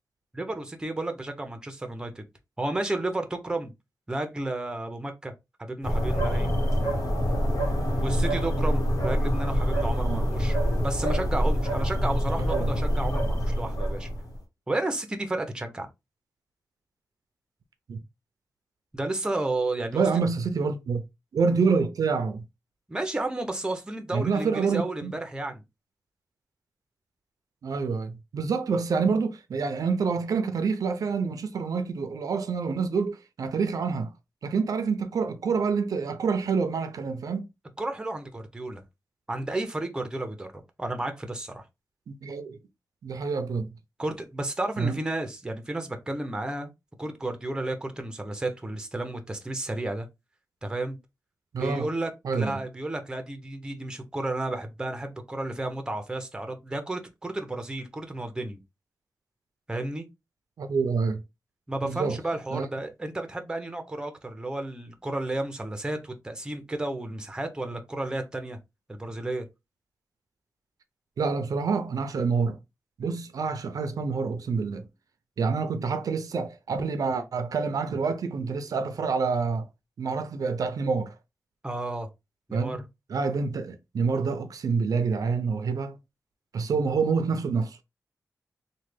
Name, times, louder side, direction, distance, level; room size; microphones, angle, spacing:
voice 1, 0.3-2.2 2.6-3.7 4.1-5.3 5.6-6.6 8.0-14.1 14.7-15.9 18.9-20.2 22.9-25.6 37.8-38.8 39.3-41.6 44.0-46.7 47.0-50.1 50.6-51.0 51.6-58.6 59.7-60.1 61.7-68.6 68.9-69.4 81.6-82.1 82.5-82.8, right 2 dB, 15° right, 0.5 m, -32 dB
sound 1, 5.8-14.4, equal, 80° left, 1.1 m, -25 dB
voice 2, 19.9-21.0 21.3-22.5 24.1-25.1 27.6-34.1 34.4-37.5 42.1-42.6 43.0-43.7 44.8-45.0 51.5-51.9 52.2-52.6 60.6-61.2 61.8-62.2 62.5-62.7 71.2-72.6 73.0-74.9 75.4-79.7 80.0-81.1 82.5-82.8 83.1-86.0 86.5-87.8, right 5 dB, 75° right, 0.4 m, -27 dB
3.1 x 2.1 x 3.2 m
wide cardioid pair, 145°, 6 cm